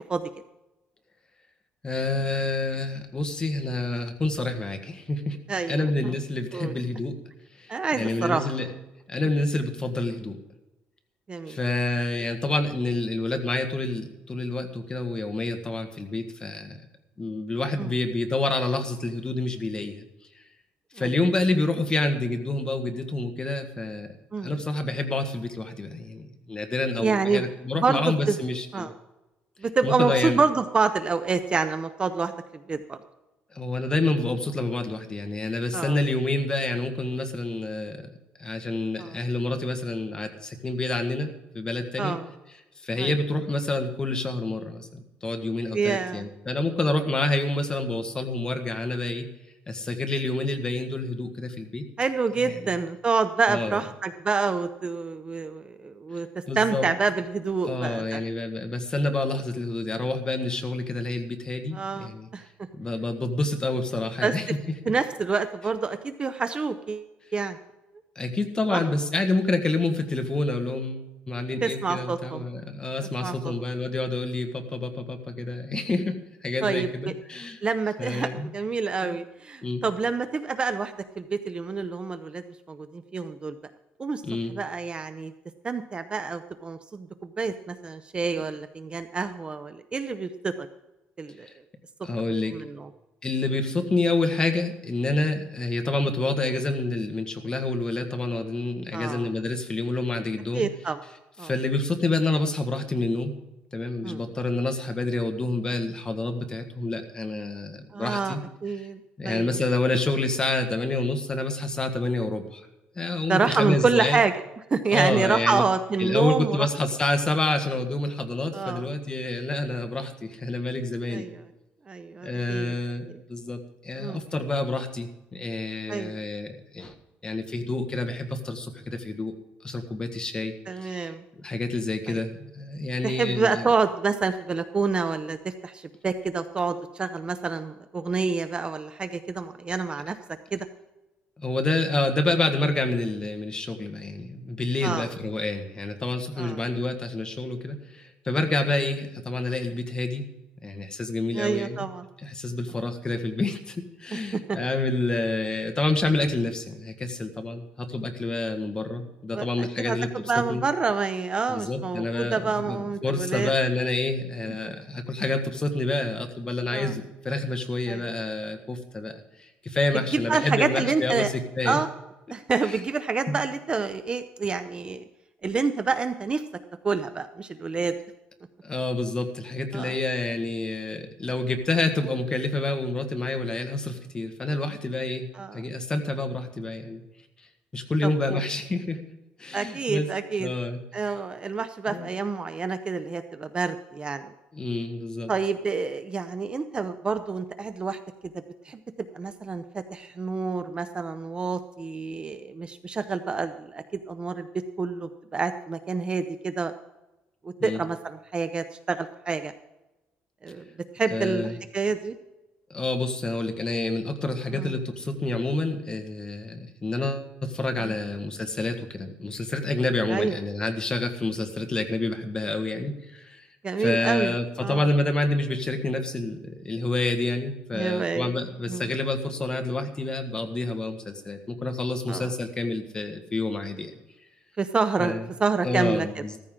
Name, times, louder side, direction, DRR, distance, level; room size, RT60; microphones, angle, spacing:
voice 1, 1.8-5.4 5.7-7.1 7.6-8.7 9.1-10.4 11.5-16.8 17.2-20.0 20.9-24.1 24.4-28.9 29.8-30.4 33.5-38.0 38.4-42.2 42.8-49.3 49.7-51.9 52.4-52.7 53.5-53.8 56.5-56.9 57.7-62.3 62.7-64.9 68.1-77.6 78.0-78.5 79.0-79.2 79.6-79.8 84.2-84.5 91.4-91.5 92.0-92.6 93.2-100.7 101.4-103.4 103.7-108.4 108.8-108.9 109.2-112.7 112.9-114.2 114.9-115.6 116.0-121.3 122.2-126.9 127.2-129.3 129.6-131.1 131.4-133.7 141.4-150.3 150.6-151.8 152.2-160.1 160.5-160.6 161.5-171.8 172.6-172.8 173.3-173.4 178.6-185.3 185.5-187.0 187.7-189.0 189.4-190.1 190.4-190.8 191.9-192.1 194.5-195.3 207.6-207.8 211.1-211.5 212.7-223.5 223.8-234.0 235.0-235.2 235.6-236.4, left 2 dB, 25° left, 6 dB, 1.6 m, -28 dB
voice 2, 5.5-6.1 6.5-6.7 7.7-8.4 11.3-11.6 17.8-17.9 21.0-21.2 24.3-24.6 27.0-27.4 27.8-28.4 28.7-28.9 29.6-32.3 32.7-33.0 35.7-36.0 39.0-39.2 42.0-42.3 43.0-43.1 45.7-46.3 52.0-56.3 56.6-58.2 61.7-62.5 64.2-64.5 64.9-67.6 68.7-68.8 71.6-72.4 73.2-73.5 76.6-77.1 77.6-83.6 84.0-84.2 84.5-85.3 85.6-90.7 91.2-91.5 92.4-92.9 98.9-99.3 100.5-101.0 101.4-101.5 104.0-104.2 107.9-108.4 108.6-109.6 113.3-114.3 114.7-116.7 118.5-118.9 121.1-121.4 121.9-122.7 123.0-123.2 124.0-124.2 125.9-126.1 130.7-131.2 132.1-132.2 133.0-140.2 140.5-140.7 144.8-145.1 146.4-146.6 151.3-152.1 154.1-154.6 159.3-163.5 166.7-166.9 167.9-168.0 170.1-171.3 171.6-171.9 172.3-175.0 175.4-176.4 176.8-177.9 179.7-180.0 185.3-185.6 188.0-188.4 189.5-190.5 190.9-194.3 195.3-198.0 198.7-198.8 199.1-204.5 204.8-206.7 207.4-209.5 210.4-210.7 210.9-212.1 214.5-214.7 217.8-218.0 220.1-220.4 223.6-224.3 224.6-224.9 227.7-228.3 228.7-228.9 232.1-232.3 234.6-235.1 235.4-236.2, right 4 dB, 30° right, 10 dB, 0.7 m, -28 dB
15.0 x 14.0 x 3.7 m, 1.0 s
cardioid pair, 120°, 4 cm